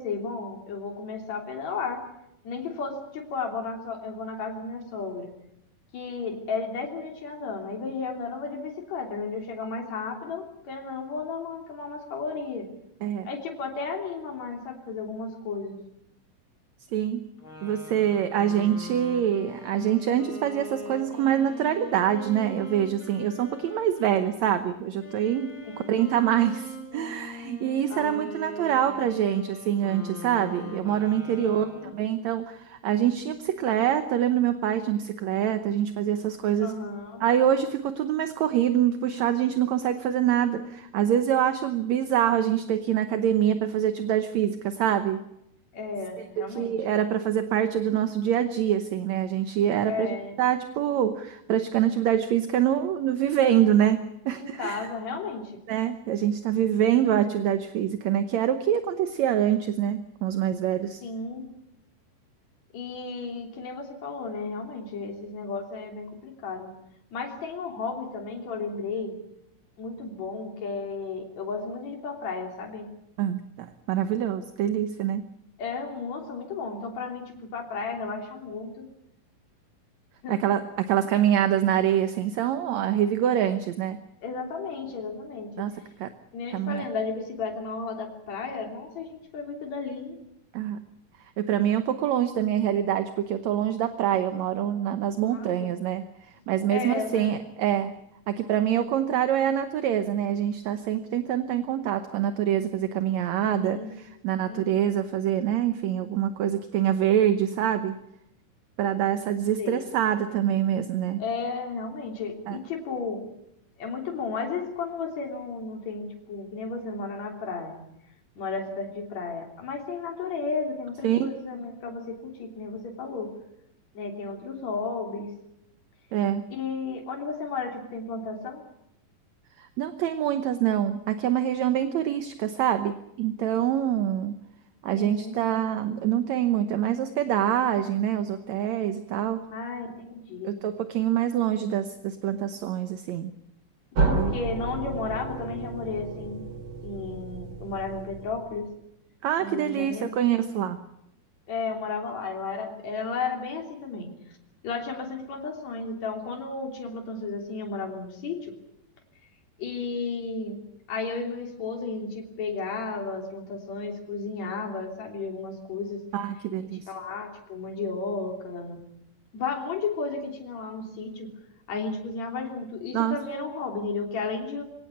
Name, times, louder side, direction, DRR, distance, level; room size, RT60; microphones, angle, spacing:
voice 1, 0.0-2.0 2.4-5.3 5.9-12.7 13.3-15.8 25.7-25.9 27.9-28.4 31.4-32.0 36.6-37.2 45.7-46.7 49.9-50.3 53.7-53.8 54.4-55.6 61.0-61.5 62.7-66.7 67.1-69.2 69.8-72.9 75.6-78.9 80.2-80.4 84.2-85.6 86.3-90.2 95.3-95.7 96.7-97.3 103.4-103.9 104.4-104.7 109.6-109.9 111.2-113.2 113.8-117.8 118.4-123.3 123.9-125.3 126.5-128.6 134.9-135.4 139.5-140.6 144.0-146.4 146.8-148.7 149.4-150.2 151.5-154.1 154.6-158.5 159.6-160.6 160.9-166.0 166.9-168.8 169.3-171.3 171.7-174.6, left 4 dB, 55° left, 1 dB, 4.4 m, -33 dB
voice 2, 16.9-17.3 17.6-25.5 25.9-31.7 31.9-36.8 37.2-45.2 46.4-54.9 55.7-61.0 73.2-75.2 80.3-84.0 85.6-85.7 86.0-86.1 86.5-86.9 90.5-90.8 91.4-96.0 96.5-97.9 98.3-108.0 108.8-111.2 112.5-112.6 121.0-121.3 126.1-126.4 129.6-134.4 134.8-139.4 140.4-143.3 144.1-144.3 149.2-150.8 166.1-166.8 172.9-173.2, right 10 dB, 65° right, 9 dB, 2.0 m, -25 dB
sound 1, 17.4-24.4 25.0-32.2, equal, 35° left, 7.3 m, -41 dB
sound 2, 143.9-148.7, right 3 dB, 45° right, 3.6 m, -31 dB
24.5 x 18.0 x 8.5 m, 0.80 s
omnidirectional pair, 3.9 m